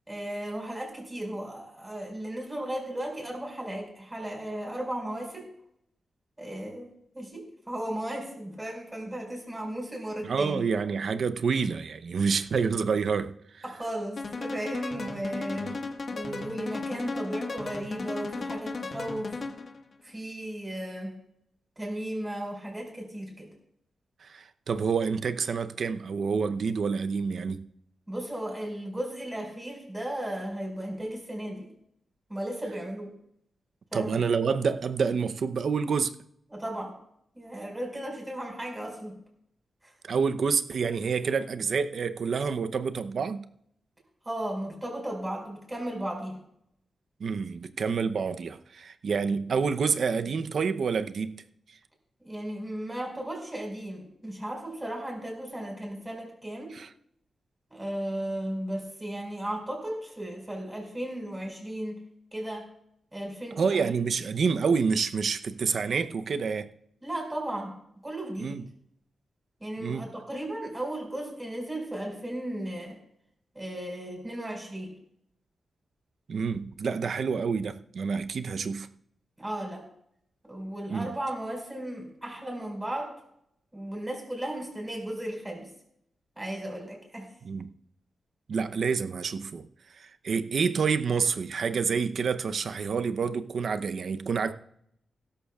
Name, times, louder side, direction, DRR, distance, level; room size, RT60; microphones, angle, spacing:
voice 1, 0.1-5.5 6.4-10.6 13.6-15.7 16.1-19.4 20.0-21.2 21.8-23.5 28.1-31.7 32.3-33.1 33.9-34.2 36.5-36.9 37.3-39.1 39.8-39.9 44.2-46.3 52.2-56.7 57.7-62.0 62.3-62.7 63.1-63.8 67.0-67.8 68.0-68.6 69.6-73.0 73.5-74.9 79.4-79.8 80.4-83.1 83.7-85.7 86.3-87.3, right 1 dB, 15° right, 1 dB, 5.2 m, -35 dB
voice 2, 10.2-13.6 15.6-15.7 24.2-27.7 33.9-36.2 40.0-43.4 47.2-51.4 56.7-56.9 63.6-66.7 68.4-68.7 69.8-70.1 76.3-78.9 80.9-81.1 87.4-87.7 88.5-89.7 90.0-94.5, right 5 dB, 65° right, 10 dB, 0.7 m, -28 dB
sound 1, 14.2-19.8, left 3 dB, 50° left, 1.5 m, -36 dB
17.0 x 13.5 x 2.4 m, 0.72 s
wide cardioid pair, 105°, 0 cm